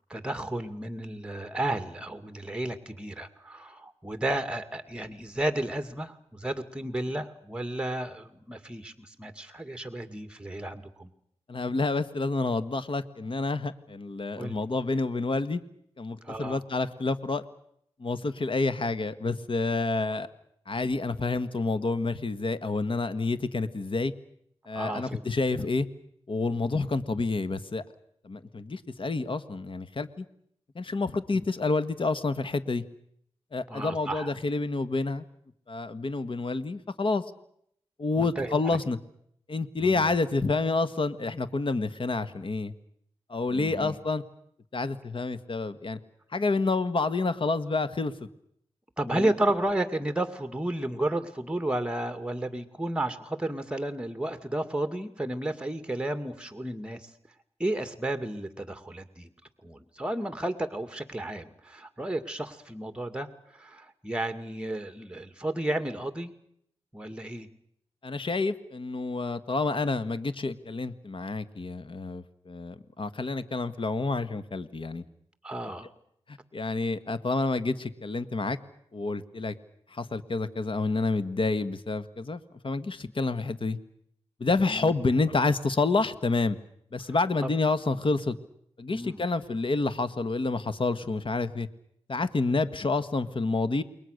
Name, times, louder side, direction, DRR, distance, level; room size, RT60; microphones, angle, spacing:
voice 1, 0.1-11.1 14.4-14.6 16.2-16.6 24.7-25.3 31.3-31.4 33.7-34.3 38.2-38.5 39.8-40.1 43.5-43.9 49.0-57.1 57.6-59.3 59.6-63.3 63.5-66.3 66.9-67.5 75.4-75.9 84.7-84.9 87.4-87.5 88.9-89.2, right 1 dB, 10° right, 9 dB, 2.3 m, -32 dB
voice 2, 11.5-15.6 16.0-17.4 18.0-20.3 20.7-24.1 24.7-25.9 26.3-27.8 28.2-30.2 30.8-32.8 33.5-35.3 35.7-37.2 38.0-39.0 39.5-42.7 43.3-44.2 44.7-46.0 46.3-48.3 49.1-49.3 68.0-75.0 76.3-78.6 78.9-79.6 79.9-83.8 84.4-86.6 86.9-88.4 88.8-91.7 92.1-93.8, left 3 dB, 50° left, 12 dB, 1.6 m, -28 dB
29.0 x 22.5 x 6.7 m, 0.70 s
wide cardioid pair, 80°, 11 cm